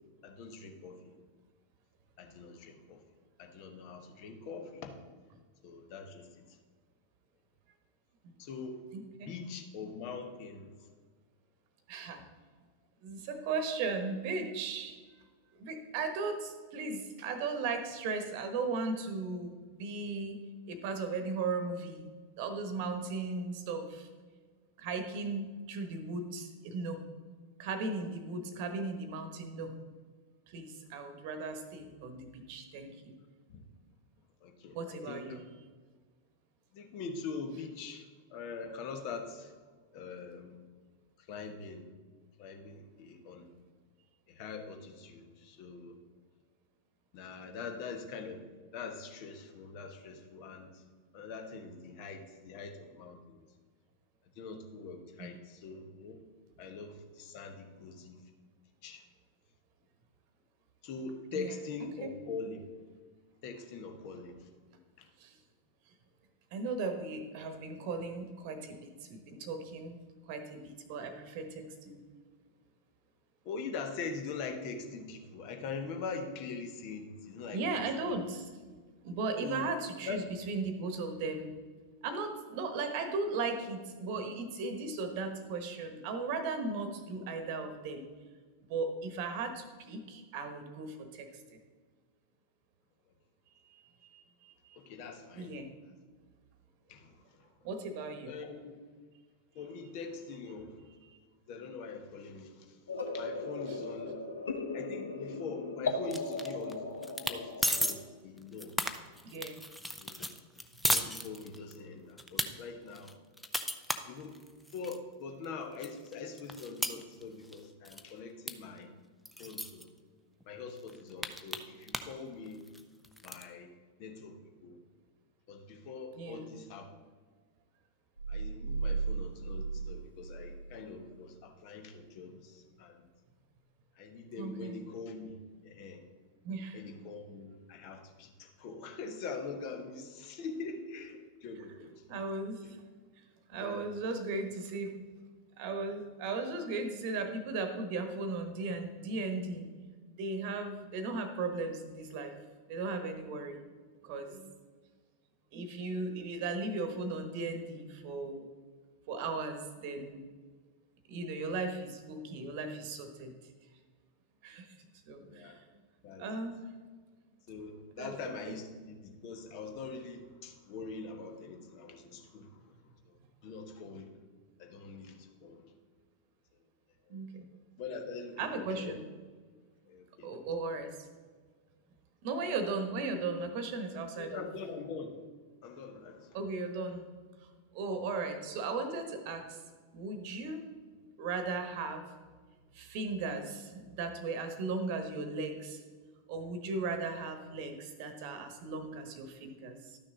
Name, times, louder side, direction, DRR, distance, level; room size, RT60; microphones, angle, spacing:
voice 1, 0.2-1.1 2.2-3.0 3.4-5.0 5.6-6.4 8.4-8.8 9.3-10.7 33.5-33.6 34.4-35.4 36.7-39.5 39.9-40.6 41.3-41.9 42.4-43.5 44.3-46.0 47.1-48.4 48.7-50.8 51.1-53.4 54.4-56.2 56.6-58.2 58.8-59.0 60.8-62.6 63.4-64.5 65.0-65.1 73.4-77.8 79.4-79.7 80.1-80.2 94.8-95.6 96.9-97.4 98.3-98.7 99.5-100.9 101.5-102.8 103.1-104.2 104.7-106.9 107.2-108.8 110.0-110.4 110.9-113.2 114.1-114.4 114.7-118.9 119.4-119.9 120.5-122.6 123.2-123.7 124.0-124.8 125.5-126.9 128.3-133.0 134.0-135.4 135.6-136.0 136.7-142.2 142.6-142.7 143.6-143.9 165.2-165.6 166.0-166.4 167.5-172.6 173.0-174.1 174.6-175.7 177.1-177.2 177.8-179.0 179.9-180.3 184.2-185.1 185.6-186.4, left 4 dB, 45° left, 5 dB, 1.2 m, -43 dB
voice 2, 8.9-9.3 11.9-12.2 13.0-15.0 15.5-20.4 20.7-22.1 22.4-24.1 24.8-27.0 27.6-29.7 30.5-33.1 34.7-35.4 55.2-55.4 61.3-61.5 61.8-62.1 65.2-65.4 66.5-70.0 70.3-72.0 77.5-78.5 79.0-81.6 82.0-88.1 88.7-91.6 94.0-94.8 95.3-95.7 97.6-98.3 109.2-109.6 126.2-126.5 134.4-134.8 136.4-136.8 142.1-142.8 143.5-145.0 145.6-149.7 150.2-152.3 152.7-153.6 154.0-154.5 155.5-158.5 159.1-160.3 161.1-163.3 164.4-165.6 166.2-166.6 168.0-168.6 177.1-177.5 178.4-179.0 180.2-181.0 182.2-184.4 186.3-187.1 187.7-189.6 189.9-190.6 191.2-192.0 192.7-195.8 196.3-200.0, right 3 dB, 45° right, 8 dB, 1.1 m, -37 dB
sound 1, 102.9-107.9, left 3 dB, 65° left, 0.7 m, -37 dB
sound 2, 106.1-106.7 107.0-107.4 107.6-107.9 108.4-111.8 112.2-112.5 112.9-115.0 115.4-115.5 115.8-117.6 117.8-118.1 118.5-118.6 118.8-118.9 119.2-119.8 120.4-120.5 120.8-122.2 122.5-123.4, equal, ahead, 0.6 m, -34 dB
sound 3, 128.2-130.7 131.1-131.2, right 4 dB, 90° right, 0.5 m, -35 dB
12.0 x 6.3 x 3.8 m, 1.5 s
figure-of-eight pair, 90°, 0 cm